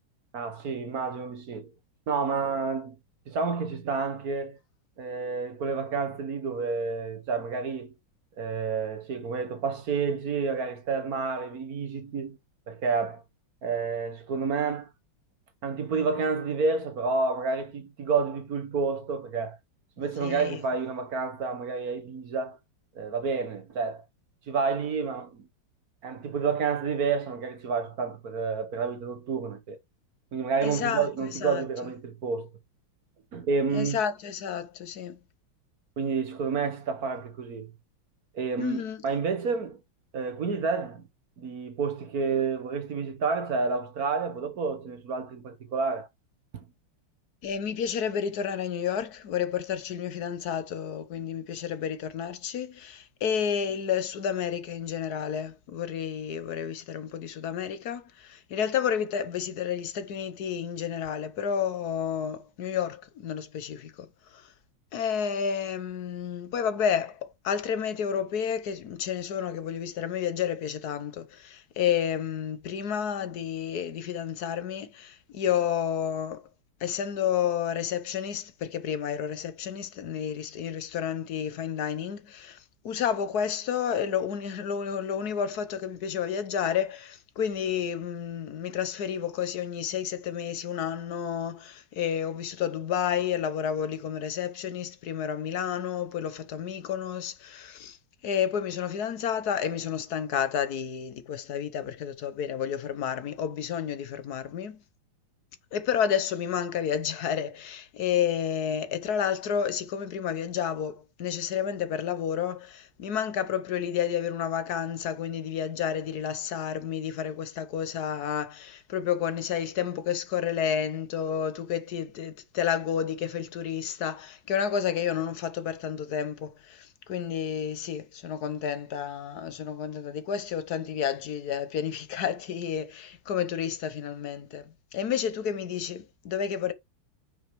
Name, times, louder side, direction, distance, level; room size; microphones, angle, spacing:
voice 1, 0.3-1.7 2.1-3.0 3.3-4.6 5.0-7.9 8.4-12.4 12.7-13.2 13.6-14.9 15.6-19.6 20.0-22.6 22.9-24.0 24.5-25.4 26.0-29.8 30.3-32.5 33.3-34.0 36.0-37.7 38.3-39.8 40.1-41.0 41.4-46.1 46.5-46.6, right 5 dB, 50° right, 1.4 m, -29 dB
voice 2, 20.2-20.6 30.6-31.6 33.7-35.2 38.6-39.0 47.4-64.5 64.9-76.5 76.8-98.0 98.2-104.8 105.7-136.7, left 8 dB, 55° left, 1.2 m, -30 dB
10.5 x 5.9 x 3.2 m
omnidirectional pair, 2.4 m